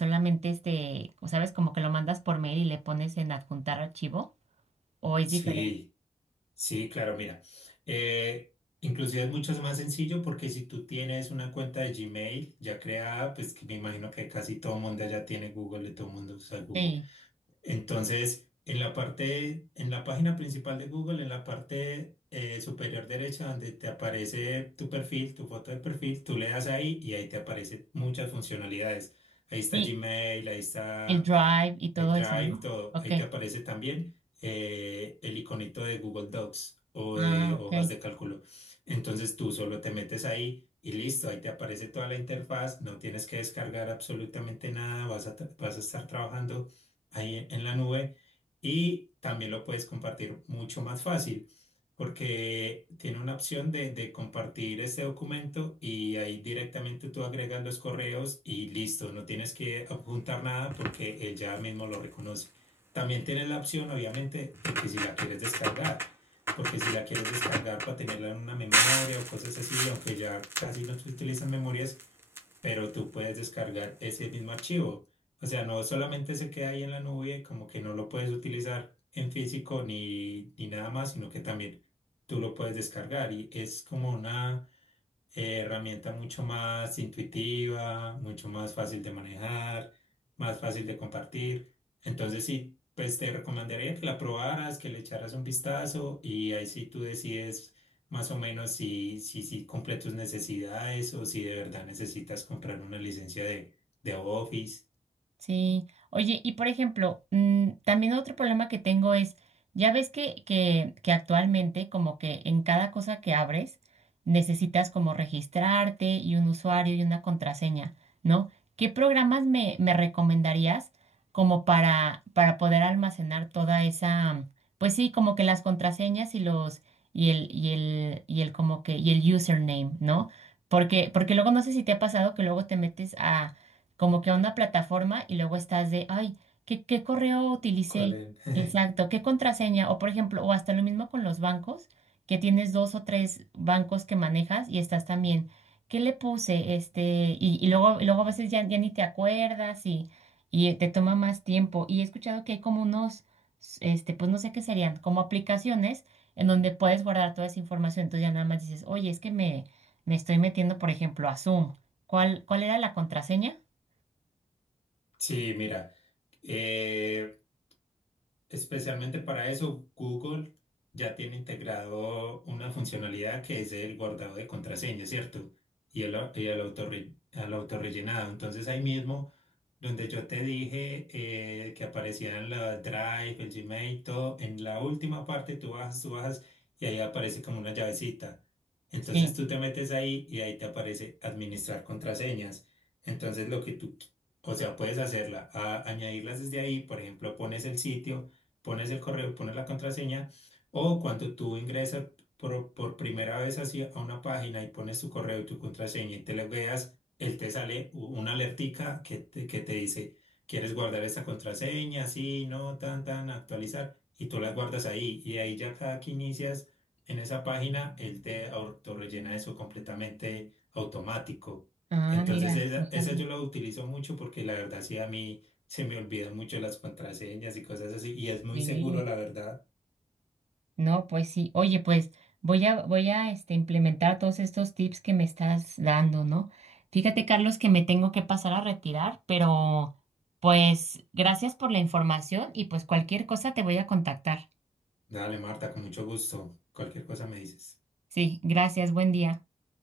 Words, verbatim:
solamente, este, o sabes, como que lo mandas por mail y le pones en adjuntar archivo, o es diferente. Sí, sí, claro, mira. Eh, inclusive es mucho más sencillo porque si tú tienes una cuenta de Gmail ya creada, pues que me imagino que casi todo el mundo ya tiene Google y todo el mundo usa Google. Sí, Entonces, en la parte, en la página principal de Google, en la parte eh, superior derecha donde te aparece tu perfil, tu foto de perfil, tú le das ahí y ahí te aparecen muchas funcionalidades. Ahí está sí, Gmail, ahí el está Drive y el todo eso, Drive, ¿no? todo. Ok. Ahí te aparece también eh, el iconito de Google Docs o de Ah, hojas ok. de cálculo. Entonces tú solo te metes ahí y listo, ahí te aparece toda la interfaz, no tienes que descargar absolutamente nada, vas a, tra- vas a estar trabajando ahí en, en la nube y también lo puedes compartir mucho más fácil porque tiene una opción de, de compartir este documento y ahí directamente tú agregas los correos y listo, no tienes que adjuntar nada porque él ya mismo lo reconoce. También tienes la opción, obviamente, de que si la quieres descargar, porque si la quieres descargar para tenerla en una memoria o cosas así, aunque ya casi no se utilizan memorias, pero tú puedes descargar ese mismo archivo. O sea, no solamente se queda ahí en la nube, como que no lo puedes utilizar en físico ni, ni nada más, sino que también tú lo puedes descargar y es como una eh, herramienta mucho más intuitiva, mucho más fácil de manejar, más fácil de compartir. Entonces sí, pues te recomendaría que la probaras, que le echaras un vistazo y ahí sí tú decides más o menos si, si, si cumple tus necesidades o si de verdad necesitas comprar una licencia de, de Office. Sí. Oye, y por ejemplo, mm, también otro problema que tengo es, ya ves que, que, que actualmente como que en cada cosa que abres necesitas como registrarte y un usuario y una contraseña, ¿no? ¿Qué programas me, me recomendarías como para, para poder almacenar toda esa, pues sí, como que las contraseñas y los, y el, y el, y el como que, y el username, ¿no? Porque, porque luego no sé si te ha pasado que luego te metes a como que a una plataforma y luego estás de, ay, ¿qué, qué correo ¿Cuál utilicé? es? Exacto, ¿qué contraseña? O por ejemplo, o hasta lo mismo con los bancos, que tienes dos o tres bancos que manejas y estás también, ¿qué le puse? Este, y, y luego, y luego a veces ya, ya ni te acuerdas y, y te toma más tiempo. Y he escuchado que hay como unos, este, pues no sé qué serían, como aplicaciones en donde puedes guardar toda esa información. Entonces ya nada más dices, oye, es que me, me estoy metiendo, por ejemplo, a Zoom. ¿Cuál, cuál era la contraseña? Sí, mira, eh, especialmente para eso, Google ya tiene integrado una funcionalidad que es el guardado de contraseña, ¿cierto? Y el, au- y el autorre- el autorrellenado. Entonces ahí mismo, donde yo te dije eh, que aparecían la Drive, el Gmail, todo, en la última parte tú bajas, tú bajas y ahí aparece como una llavecita. Entonces Sí. tú te metes ahí y ahí te aparece administrar contraseñas. Entonces lo que tú, o sea, puedes hacerla, a- añadirlas desde ahí, por ejemplo, pones el sitio, pones el correo, pones la contraseña, o cuando tú ingresas por, por primera vez así a una página y pones tu correo y tu contraseña y te logueas, él te sale u- una alertica que te, que te dice, ¿quieres guardar esta contraseña? Sí, no, tan, tan, actualizar, y tú la guardas ahí, y ahí ya cada que inicias en esa página, él te autorrellena eso completamente automático. Ah, Entonces mira, esa, esa yo fíjate. la utilizo mucho porque la verdad sí a mí se me olvidan mucho las contraseñas y cosas así y es muy seguro Sí. la verdad. No, pues sí. Oye, pues voy a, voy a este, implementar todos estos tips que me estás dando, ¿no? Fíjate, Carlos, que me tengo que pasar a retirar, pero pues gracias por la información y pues cualquier cosa te voy a contactar. Dale Marta, con mucho gusto. Cualquier cosa me dices. Sí, gracias, buen día.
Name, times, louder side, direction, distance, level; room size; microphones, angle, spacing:
voice 1, 0.0-4.2 5.0-5.6 16.7-17.0 29.7-29.9 31.1-32.6 33.1-33.2 37.2-37.9 105.5-105.8 106.1-109.3 109.7-113.7 114.3-117.9 118.2-118.5 118.8-120.8 121.3-124.5 124.8-126.8 127.1-133.5 134.0-136.3 136.7-138.1 138.5-141.8 142.3-145.4 145.9-150.0 150.5-153.2 153.6-156.0 156.4-159.6 160.1-161.7 162.1-163.5 189.1-189.3 221.9-223.2 228.5-229.0 230.8-232.1 232.4-239.9 240.4-244.4 248.2-249.4, right 5 dB, 65° right, 0.6 m, -27 dB
voice 2, 5.3-5.9 6.6-8.5 8.8-17.3 17.6-31.2 32.0-34.1 34.4-46.8 47.1-48.1 48.6-51.5 52.0-62.5 62.9-66.1 66.6-72.0 72.6-75.0 75.4-81.8 82.3-84.7 85.3-89.9 90.4-91.7 92.0-92.7 93.0-97.7 98.1-103.7 104.0-104.8 137.9-138.7 165.2-165.9 166.4-167.3 168.5-170.5 170.9-175.5 175.9-179.3 179.8-188.4 188.9-192.6 193.0-194.0 194.4-198.3 198.6-202.1 202.4-206.9 207.2-210.1 210.5-213.9 214.2-216.6 217.1-221.6 222.1-225.4 225.7-229.6 245.1-247.7, left 2 dB, 60° left, 1.4 m, -35 dB
sound 1, 60.7-61.1 61.6-61.7 61.9-62.2 63.4-63.5 64.1-64.2 64.5-66.1 66.5-68.2 68.7-71.5 71.8-72.9 73.8-73.9 74.2-74.3 74.5-74.6, right 1 dB, 20° right, 0.8 m, -31 dB
3.2 x 3.0 x 2.6 m
cardioid pair, 50°, 12 cm